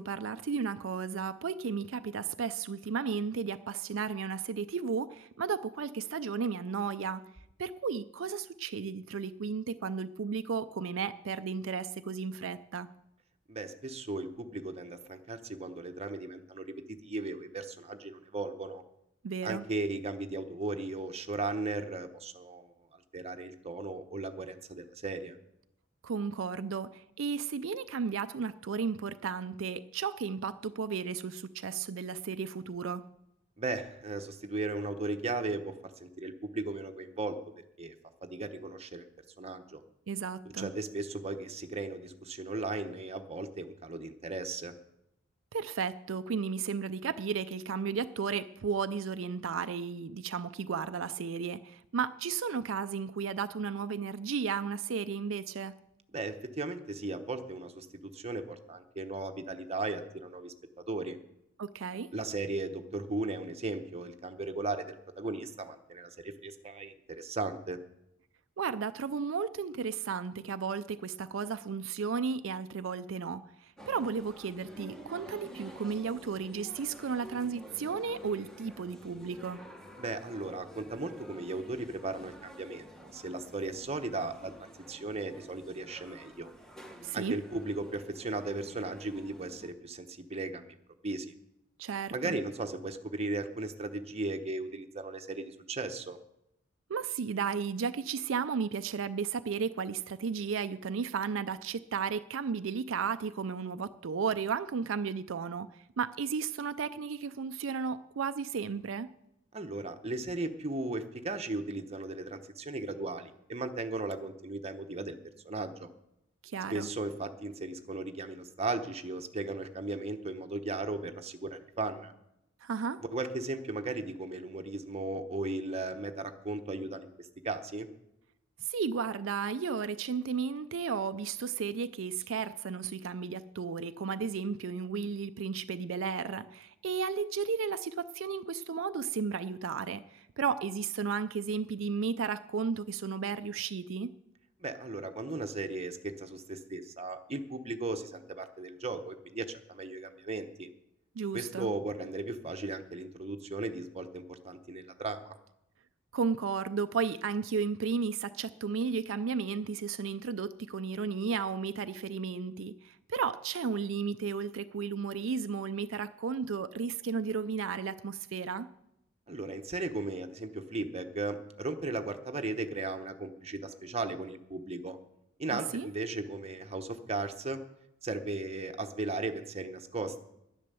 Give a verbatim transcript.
parlarti di una cosa, poiché mi capita spesso ultimamente di appassionarmi a una serie ti vu, ma dopo qualche stagione mi annoia. Per cui cosa succede dietro le quinte quando il pubblico, come me, perde interesse così in fretta? Beh, spesso il pubblico tende a stancarsi quando le trame diventano ripetitive o i personaggi non evolvono. Vero? Anche i cambi di autori o showrunner possono alterare il tono o la coerenza della serie. Concordo. E se viene cambiato un attore importante, ciò che impatto può avere sul successo della serie futuro? Beh, eh, sostituire un autore chiave può far sentire il pubblico meno coinvolto perché fa fatica a riconoscere il personaggio. Esatto. Succede spesso poi che si creino discussioni online e a volte un calo di interesse. Perfetto, quindi mi sembra di capire che il cambio di attore può disorientare, i- diciamo, chi guarda la serie, ma ci sono casi in cui ha dato una nuova energia a una serie invece? Beh, effettivamente sì, a volte una sostituzione porta anche nuova vitalità e attira nuovi spettatori. Ok. La serie Doctor Who ne è un esempio, il cambio regolare del protagonista mantiene la serie fresca e interessante. Guarda, trovo molto interessante che a volte questa cosa funzioni e altre volte no. Però volevo chiederti, conta di più come gli autori gestiscono la transizione o il tipo di pubblico? Beh, allora, conta molto come gli autori preparano il cambiamento. Se la storia è solida, la transizione di solito riesce meglio. Anche il Sì, pubblico più affezionato ai personaggi quindi può essere più sensibile ai cambi improvvisi. certo. Magari non so se vuoi scoprire alcune strategie che utilizzano le serie di successo. Ma sì, dai, già che ci siamo, mi piacerebbe sapere quali strategie aiutano i fan ad accettare cambi delicati come un nuovo attore o anche un cambio di tono. Ma esistono tecniche che funzionano quasi sempre? Allora, le serie più efficaci utilizzano delle transizioni graduali e mantengono la continuità emotiva del personaggio. Chiaro. Spesso infatti inseriscono richiami nostalgici o spiegano il cambiamento in modo chiaro per rassicurare i fan. Ah. Vuoi qualche esempio magari di come l'umorismo o il metaracconto aiutano in questi casi? Sì, guarda, io recentemente ho visto serie che scherzano sui cambi di attore, come ad esempio in Willy il principe di Bel-Air, e alleggerire la situazione in questo modo sembra aiutare. Però esistono anche esempi di meta-racconto che sono ben riusciti? Beh, allora, quando una serie scherza su se stessa, il pubblico si sente parte del gioco e quindi accetta meglio i cambiamenti. Questo Giusto. può rendere più facile anche l'introduzione di svolte importanti nella trama. Concordo, poi anch'io in primis accetto meglio i cambiamenti se sono introdotti con ironia o meta-riferimenti, però c'è un limite oltre cui l'umorismo o il meta-racconto rischiano di rovinare l'atmosfera? Allora, in serie come ad esempio Fleabag, rompere la quarta parete crea una complicità speciale con il pubblico. In Ah altre, sì? invece, come House of Cards, serve a svelare i pensieri nascosti.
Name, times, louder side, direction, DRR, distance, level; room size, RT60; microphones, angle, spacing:
voice 1, 0.0-7.2 7.6-12.9 19.2-19.7 26.0-33.0 40.1-40.7 45.5-55.8 61.6-62.1 68.6-79.6 87.0-87.4 91.8-92.4 96.9-105.7 106.0-109.1 116.4-116.9 122.6-123.0 128.6-144.1 151.2-151.7 156.1-168.7 175.5-175.9, right 6 dB, 85° right, 12 dB, 0.5 m, -34 dB
voice 2, 13.5-18.8 19.4-22.7 23.1-25.4 33.6-35.7 36.0-37.3 37.8-37.9 38.2-39.1 39.4-39.8 40.6-44.7 56.1-60.5 60.9-61.2 62.1-67.8 80.0-84.5 84.9-86.5 87.1-90.8 91.0-91.3 92.1-96.2 109.5-115.2 115.4-115.9 116.7-122.1 123.0-127.9 144.6-150.7 151.3-155.3 169.3-175.0 175.4-177.6 178.0-180.2, right 2 dB, 30° right, 7 dB, 0.9 m, -36 dB
sound 1, 73.8-89.7, right 1 dB, 5° left, 1.2 m, -50 dB
11.0 x 11.0 x 6.9 m, 0.82 s
head